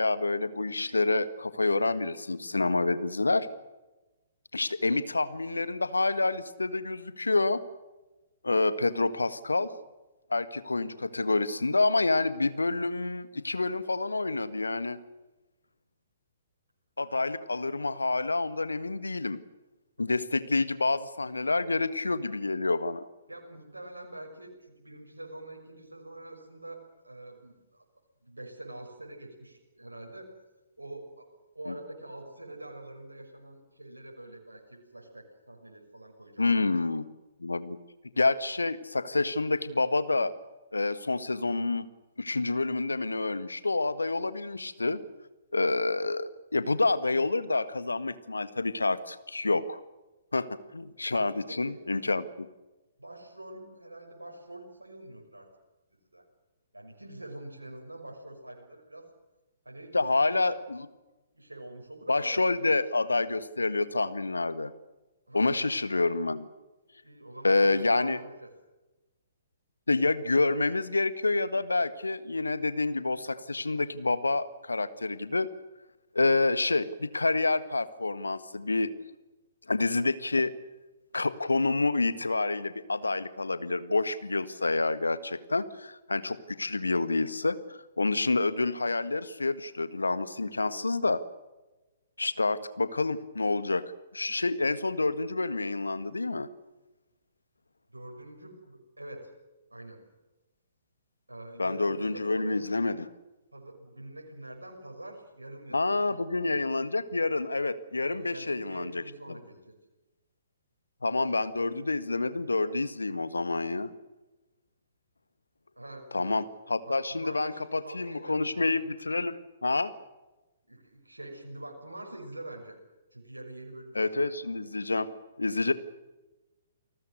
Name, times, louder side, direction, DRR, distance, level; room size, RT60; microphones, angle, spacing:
voice 1, 0.0-3.5 4.5-7.6 8.4-9.7 10.3-15.0 17.0-19.4 20.0-23.1 31.7-31.8 36.4-37.0 37.4-37.8 38.2-40.3 40.7-41.9 42.2-45.0 45.5-49.8 50.3-52.5 59.9-60.8 62.1-64.7 65.3-66.5 67.4-68.2 69.9-75.5 76.1-78.9 79.7-80.5 81.1-91.2 92.2-93.8 94.1-96.5 101.6-103.1 105.7-109.0 109.3-109.4 111.0-113.9 116.1-119.9 123.9-125.1 125.4-125.7, left 3 dB, 80° left, 13 dB, 1.6 m, -28 dB
voice 2, 23.3-27.8 28.2-30.3 30.8-36.7 51.1-52.1 53.0-55.5 56.1-56.3 56.7-59.1 59.6-60.4 61.3-62.5 65.3-65.5 67.0-68.5 97.9-99.3 99.7-100.0 101.3-102.9 103.5-106.5 108.0-109.8 115.8-116.4 116.8-118.8 120.7-122.8 123.1-124.2, right 1 dB, 80° right, 1 dB, 6.0 m, -45 dB
29.0 x 20.0 x 6.6 m, 1.1 s
figure-of-eight pair, 125°, 0 cm